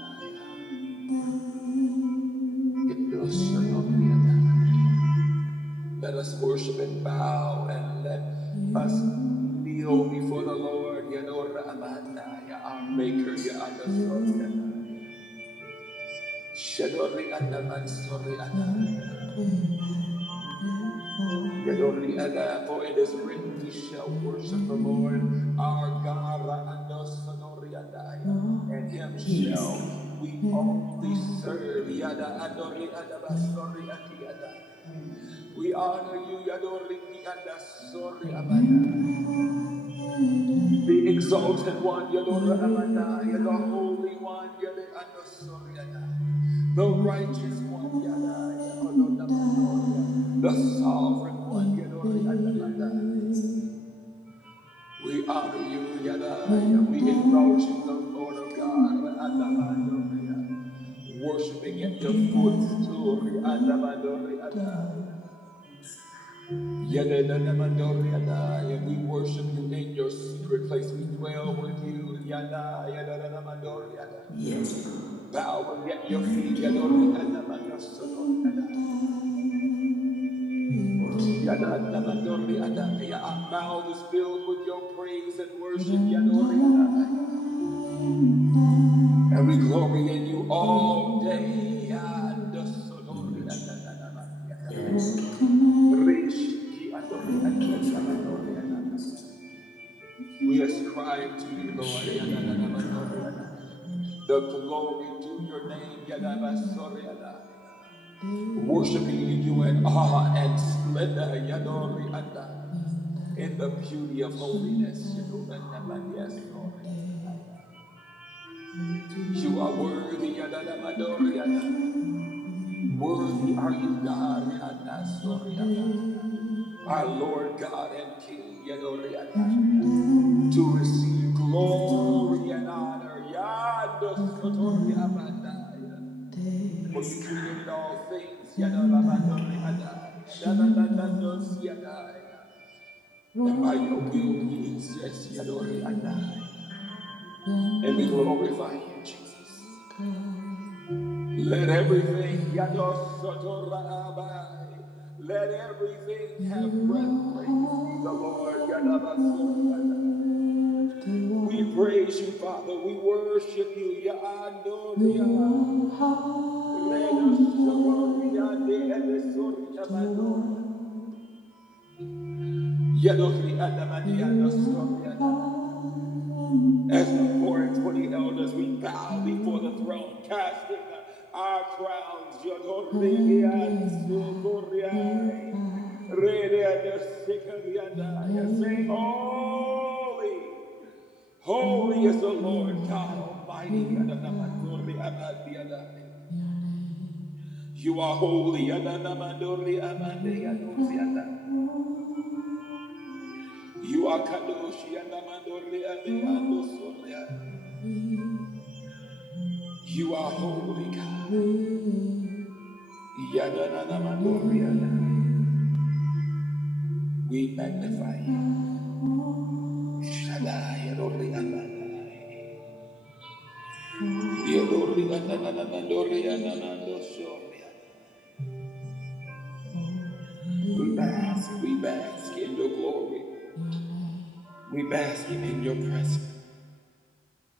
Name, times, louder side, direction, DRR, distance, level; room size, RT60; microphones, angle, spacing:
voice 1, 0.0-5.0 8.5-10.2 10.5-13.5 13.9-14.9 18.5-20.1 20.5-22.3 24.1-25.3 28.2-29.4 30.4-31.5 33.3-34.2 38.5-41.2 41.8-43.9 46.9-53.7 56.4-60.6 61.8-65.2 66.9-67.0 67.7-69.1 71.0-72.2 76.1-83.0 85.8-89.8 90.4-92.9 94.9-99.2 100.4-100.9 103.1-103.9 105.4-105.5 106.2-110.1 112.7-113.9 114.3-115.6 116.5-117.4 121.0-126.7 129.3-132.9 134.2-137.0 138.6-140.0 140.3-141.7 143.3-146.4 147.5-148.3 149.5-150.8 151.9-152.9 156.4-161.9 165.0-171.2 174.0-179.9 182.9-184.5 184.9-186.2 187.9-189.7 191.6-193.3 193.6-194.9 196.3-197.3 200.0-203.7 206.1-208.5 210.4-212.6 213.9-215.7 217.6-221.5 224.0-225.6 226.2-226.6 229.7-231.9 233.6-234.4, equal, 60° left, -2 dB, 1.1 m, -27 dB
voice 2, 3.1-5.4 6.0-6.6 7.1-8.2 8.7-8.9 9.7-11.0 11.3-11.4 13.0-13.1 13.6-13.7 16.3-16.4 16.6-18.9 19.5-19.7 20.0-20.2 21.3-23.1 23.6-23.7 24.8-25.2 25.6-26.6 26.9-27.0 28.7-28.8 29.5-29.8 30.5-30.6 31.0-31.1 31.5-32.7 33.2-33.3 33.6-33.7 35.6-36.0 36.5-36.8 38.0-38.1 38.5-38.6 40.6-41.5 41.8-42.6 43.0-43.2 43.4-44.0 44.2-44.4 46.2-47.2 50.4-50.5 50.8-51.1 51.9-52.0 52.6-52.7 55.0-56.6 56.9-57.5 57.9-58.3 58.6-58.9 59.6-59.8 61.2-61.4 61.8-62.5 63.0-64.2 66.5-69.2 69.5-70.1 70.7-70.8 71.2-71.5 71.8-72.8 73.1-73.2 73.6-73.8 75.3-76.9 80.7-83.8 84.1-84.2 84.7-84.8 85.1-85.2 85.6-85.8 86.1-86.6 88.0-91.4 92.0-92.3 94.8-94.9 96.0-96.2 100.5-100.7 101.1-101.3 101.8-102.2 103.9-104.9 106.2-106.5 108.6-111.9 113.6-114.6 115.9-116.0 119.4-121.5 122.9-123.8 124.0-125.0 125.6-125.7 126.9-127.4 127.7-127.9 128.7-129.2 129.8-130.0 130.5-132.9 133.3-134.1 134.6-134.7 137.0-137.1 137.7-137.9 138.6-139.2 140.4-141.3 143.6-144.6 145.3-145.6 146.1-146.3 147.8-148.7 150.9-152.9 153.2-154.0 155.3-155.5 156.1-156.2 158.0-159.1 161.5-162.1 162.4-162.8 163.0-163.4 163.8-164.9 165.4-165.5 166.9-167.3 167.8-168.1 168.3-169.2 172.4-173.3 173.6-173.7 174.7-174.8 176.9-177.1 177.4-177.6 178.1-178.5 178.8-179.6 179.9-180.0 180.3-180.5 181.3-182.0 182.4-183.7 184.1-185.1 186.2-187.0 187.3-187.4 187.7-187.8 188.6-190.3 191.5-192.6 192.9-193.0 195.2-195.3 197.8-199.9 203.9-204.2 204.9-205.0 205.8-205.9 206.3-206.4 209.4-209.6 209.9-210.7 213.3-214.7 214.9-216.2 217.3-217.7 220.4-220.6 221.0-221.6 224.2-227.0 228.4-228.8 229.0-229.3 230.5-231.3 231.6-232.0 232.4-233.0 234.7-236.2, equal, 5° right, 2 dB, 0.8 m, -27 dB
voice 3, 23.0-23.6 29.2-29.7 31.7-32.7 34.8-36.0 37.8-38.9 39.4-39.5 41.2-41.7 43.4-43.5 47.8-48.0 57.0-57.1 62.0-62.9 65.6-66.2 69.2-69.4 70.4-70.5 74.3-75.1 76.2-77.1 81.0-81.3 93.1-93.6 94.7-95.3 97.1-98.6 99.0-99.1 101.5-103.2 105.6-105.8 106.1-106.2 111.5-112.2 115.5-116.4 118.7-119.8 122.0-123.0 126.8-127.1 131.6-132.3 134.6-135.1 136.7-137.5 139.0-139.3 146.7-147.2, equal, 90° left, -3 dB, 4.7 m, -34 dB
26.0 x 16.5 x 2.5 m, 2.3 s
head